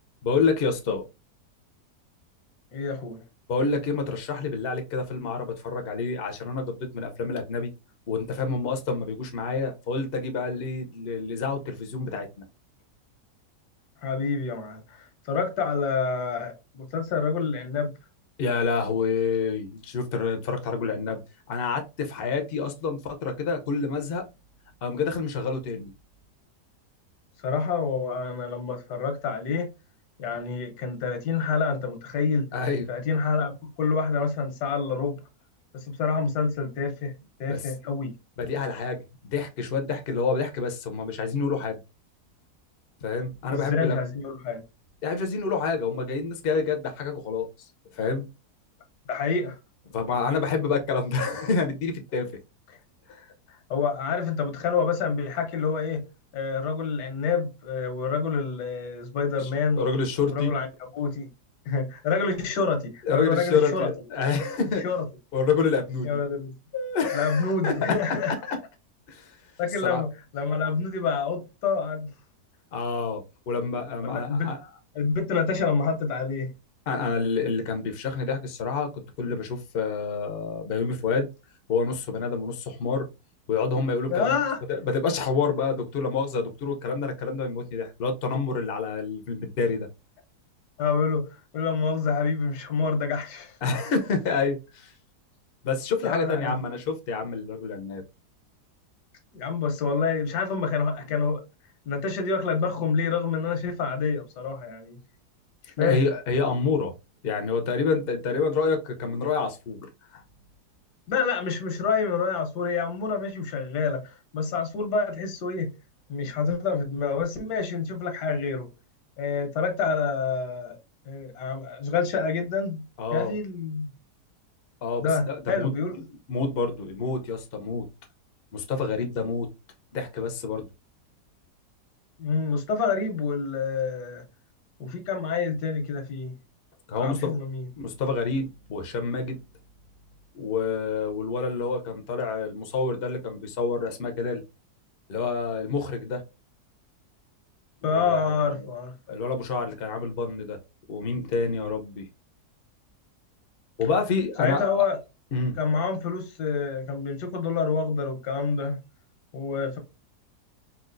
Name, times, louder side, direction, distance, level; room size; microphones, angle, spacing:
voice 1, 0.2-1.0 3.5-7.7 8.1-12.4 18.4-21.2 21.5-24.2 24.8-25.9 32.5-32.9 37.5-37.7 38.4-41.8 43.0-44.0 45.0-47.5 47.9-48.3 49.9-52.3 53.1-53.3 59.4-60.5 63.0-64.8 65.3-66.2 66.7-68.6 69.1-69.4 69.8-70.0 72.7-74.7 76.9-81.3 81.7-83.1 83.5-84.4 84.7-89.9 93.6-94.9 95.6-98.0 105.8-106.9 107.2-109.8 110.1-110.2 123.0-123.3 124.8-125.7 126.3-127.9 128.5-129.5 129.9-130.7 136.9-137.3 137.8-139.4 140.3-144.4 145.1-146.2 147.8-148.7 149.1-150.6 150.9-152.1 153.8-154.9 155.3-155.5, left 4 dB, 55° left, 0.6 m, -28 dB
voice 2, 2.7-3.2 14.0-17.9 27.4-29.7 30.2-32.5 32.9-35.2 35.7-37.1 37.4-38.1 43.5-44.6 49.1-49.6 53.5-56.0 56.3-59.8 60.3-60.7 60.9-61.3 61.7-63.9 64.8-65.0 66.0-66.5 67.1-68.3 69.6-72.1 74.0-74.5 74.9-76.5 84.1-84.6 90.8-91.3 91.5-93.6 96.0-96.6 99.3-101.4 101.9-105.0 105.8-106.0 111.1-115.7 116.1-118.7 119.2-120.8 121.0-122.8 123.1-123.9 125.0-125.9 132.2-134.2 134.8-136.3 137.0-137.7 147.8-148.9 154.4-155.0 155.6-158.8 159.3-159.8, left 5 dB, 80° left, 1.5 m, -27 dB
4.2 x 2.4 x 2.5 m
omnidirectional pair, 1.8 m